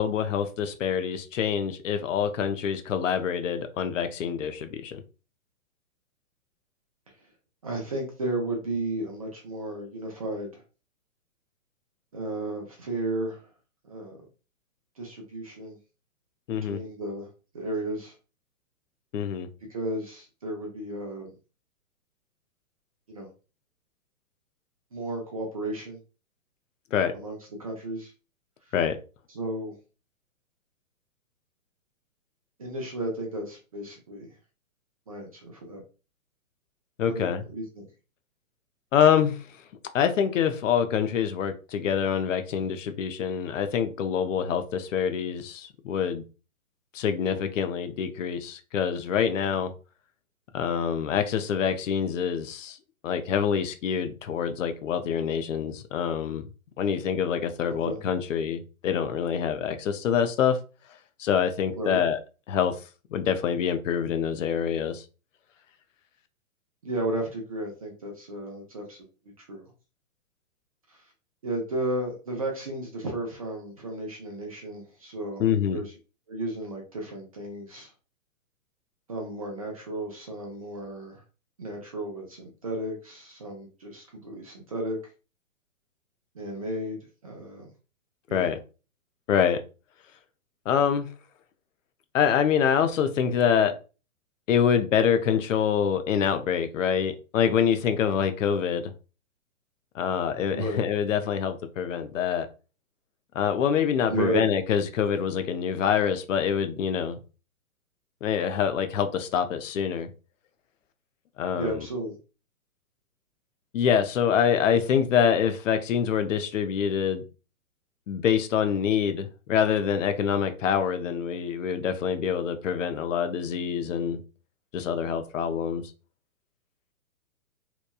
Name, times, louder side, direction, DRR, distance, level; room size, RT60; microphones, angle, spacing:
voice 1, 0.0-5.0 16.5-16.8 19.1-19.5 26.9-27.1 28.7-29.0 37.0-37.4 38.9-39.4 39.9-46.2 46.9-49.7 50.5-52.8 53.0-56.5 56.8-60.6 61.2-62.2 62.5-62.8 63.1-65.0 75.4-75.8 88.3-88.6 89.3-89.6 90.7-91.1 92.1-93.7 94.5-98.9 99.9-102.5 103.3-107.2 108.2-110.1 111.4-111.8 113.7-117.2 118.1-124.2 124.7-125.8, left 8 dB, 65° left, 9 dB, 0.5 m, -25 dB
voice 2, 7.6-10.6 12.1-13.5 13.8-14.3 15.0-15.8 16.6-17.3 17.5-18.1 19.7-21.3 23.1-23.3 24.9-26.0 27.1-28.1 29.3-29.8 32.6-34.3 35.1-35.8 37.1-37.9 57.8-58.0 61.7-62.0 66.8-69.0 69.4-69.6 70.9-71.0 71.4-75.9 76.3-77.9 79.1-81.2 81.6-85.0 86.3-87.0 87.2-87.7 88.3-88.5 100.5-100.8 104.1-104.5 111.6-112.2, right 1 dB, 25° right, 0 dB, 0.4 m, -33 dB
2.9 x 2.2 x 2.2 m, 0.33 s
hypercardioid pair, 150°, 42 cm